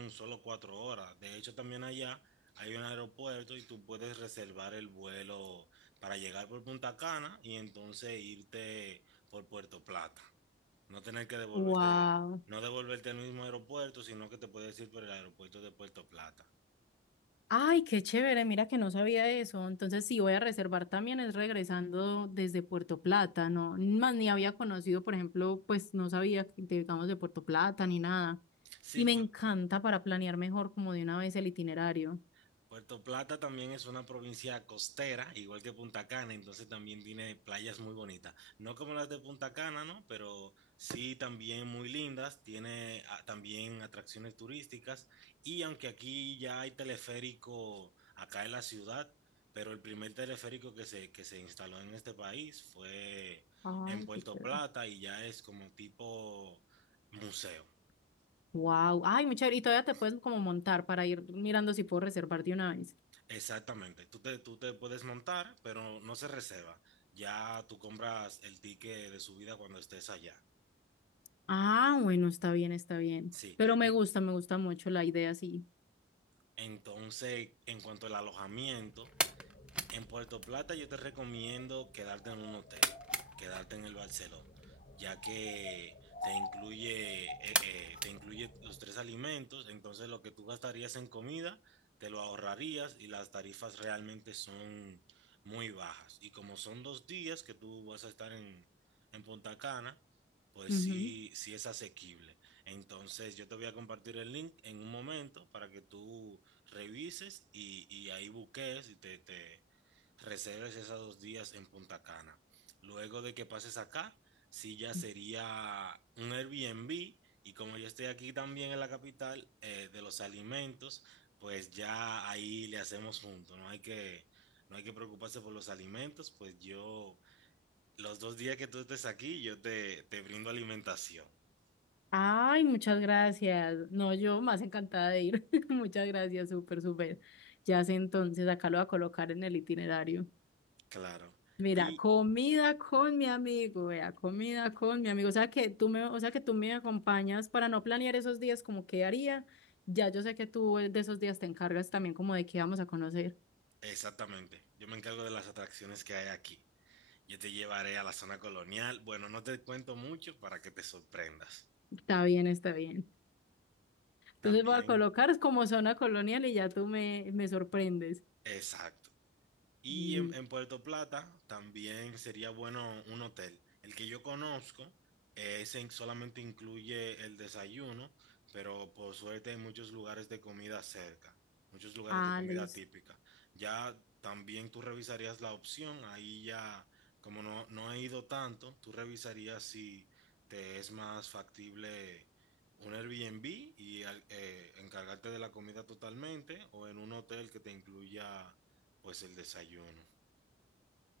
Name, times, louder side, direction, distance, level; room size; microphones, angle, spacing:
voice 1, 0.0-2.2 2.6-10.3 10.9-12.1 12.5-16.5 28.7-29.5 32.4-32.5 32.7-49.1 49.5-56.9 57.1-57.7 59.9-60.0 63.1-70.4 73.3-73.9 76.6-79.5 79.9-82.9 83.4-98.6 99.1-100.0 100.5-109.6 109.9-114.1 114.5-117.1 117.4-127.5 128.0-131.3 140.9-142.0 153.8-161.7 164.4-165.1 168.4-168.9 169.8-173.6 173.8-174.9 175.4-181.3 181.7-192.2 192.8-198.5 199.0-200.1, right 6 dB, 85° right, 0.5 m, -45 dB
voice 2, 11.5-12.4 17.5-28.4 29.0-32.2 53.6-54.1 58.5-62.9 71.5-73.3 73.6-75.6 100.7-101.1 114.9-115.0 132.1-140.3 141.6-149.4 149.9-153.3 162.1-163.0 164.4-168.1 169.9-170.3 182.1-182.7, left 5 dB, 65° left, 0.4 m, -32 dB
sound 1, 77.6-89.0, right 2 dB, 5° right, 0.6 m, -43 dB
sound 2, 78.4-88.8, left 2 dB, 45° left, 1.0 m, -49 dB
8.8 x 6.7 x 2.8 m
head